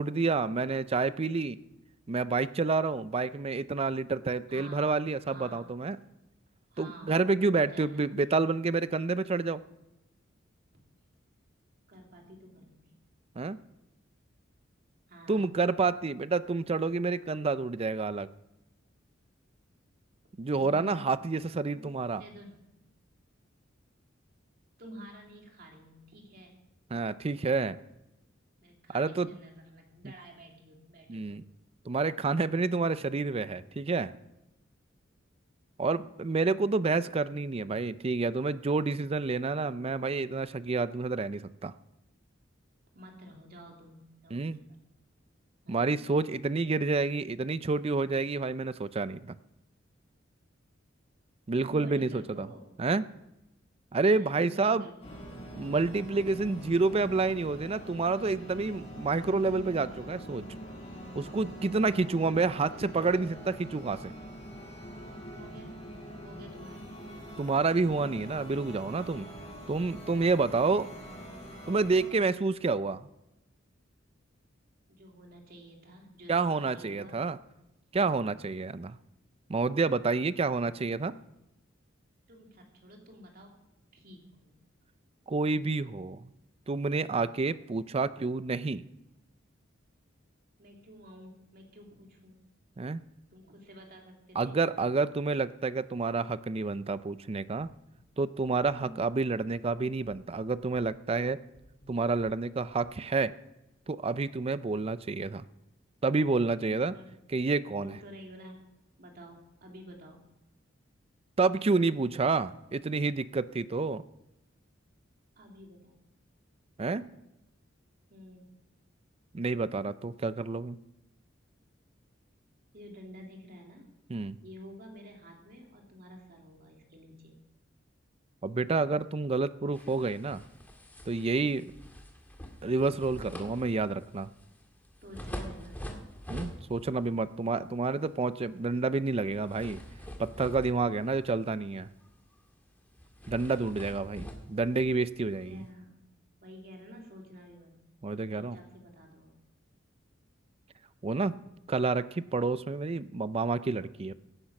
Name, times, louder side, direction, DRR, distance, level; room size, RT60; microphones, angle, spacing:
voice 1, 0.0-1.6 2.1-6.0 6.8-9.6 13.4-13.6 15.3-18.3 20.4-22.2 26.9-27.8 28.9-29.3 30.0-30.1 31.1-31.4 31.9-34.1 35.8-41.7 44.3-44.6 45.7-49.4 51.5-52.5 52.8-53.1 53.9-54.9 55.6-60.5 61.1-64.1 67.4-69.3 69.7-70.9 71.7-73.1 76.3-77.4 77.9-79.0 79.5-81.1 85.3-86.3 86.7-88.9 92.8-93.0 94.4-97.7 98.2-101.4 101.9-103.3 103.9-105.4 106.0-107.0 107.3-107.9 111.4-114.0 116.8-117.1 119.3-120.8 124.1-124.4 128.4-130.4 131.1-131.7 132.6-134.3 136.3-139.8 140.2-141.9 143.3-145.7 148.0-148.6 151.0-151.4 151.7-154.1, right 3 dB, 30° right, 16 dB, 0.5 m, -29 dB
voice 2, 4.5-5.0 5.2-5.7 6.7-7.2 7.5-8.3 11.9-13.0 15.1-15.6 20.4-21.2 21.7-22.6 24.8-26.6 28.6-31.5 42.9-44.8 45.6-46.0 51.5-52.7 54.1-55.2 65.3-65.8 66.2-66.9 74.9-77.2 82.3-83.6 83.9-84.6 90.6-92.4 93.3-94.6 98.8-99.0 106.8-107.1 107.7-108.6 109.0-110.2 115.4-116.0 118.1-118.6 122.7-123.9 124.4-127.4 135.0-135.9 145.4-146.0 146.4-147.8 148.1-149.3, equal, 50° right, 1 dB, 2.9 m, -50 dB
sound 1, 55.0-72.1, equal, 35° left, 7.1 m, -44 dB
sound 2, 97.9-98.1 98.3-99.1 99.4-100.2 100.4-102.9, equal, 55° left, 4.0 m, -59 dB
sound 3, 129.7-137.1 137.4-137.7 139.3-141.5 141.8-142.1 142.3-142.5 143.0-145.6, equal, 10° left, 1.8 m, -45 dB
16.5 x 10.0 x 6.0 m, 0.93 s
head